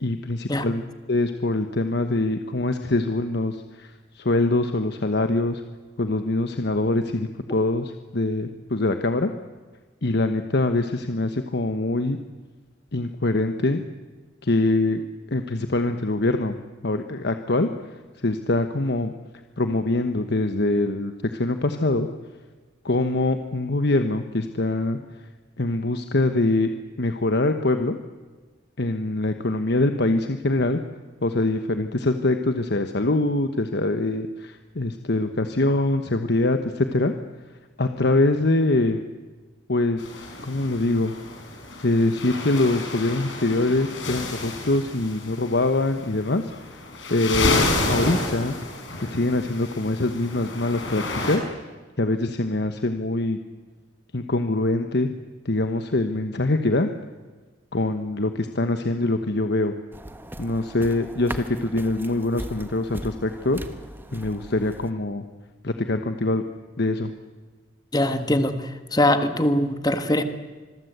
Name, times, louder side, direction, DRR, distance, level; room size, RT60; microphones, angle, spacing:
voice 1, 0.0-5.6 6.0-9.3 10.0-12.2 12.9-13.8 14.4-15.0 15.3-16.5 16.8-19.1 19.6-22.1 22.8-25.0 25.6-26.7 27.0-28.0 28.8-30.8 31.2-37.1 37.8-39.0 39.7-40.1 40.4-41.1 41.8-51.5 52.0-53.4 54.1-55.1 55.4-56.9 57.7-59.7 60.4-63.6 64.1-65.2 65.6-66.4 66.8-67.1, left 2 dB, 65° left, 7 dB, 1.2 m, -24 dB
sound 1, 40.0-51.4, left 2 dB, 85° left, 5.7 m, -30 dB
sound 2, 59.9-64.9, right 1 dB, 10° right, 1.3 m, -38 dB
voice 2, 67.9-70.2, left 1 dB, 20° left, 9 dB, 1.6 m, -22 dB
26.0 x 21.5 x 8.1 m, 1.4 s
head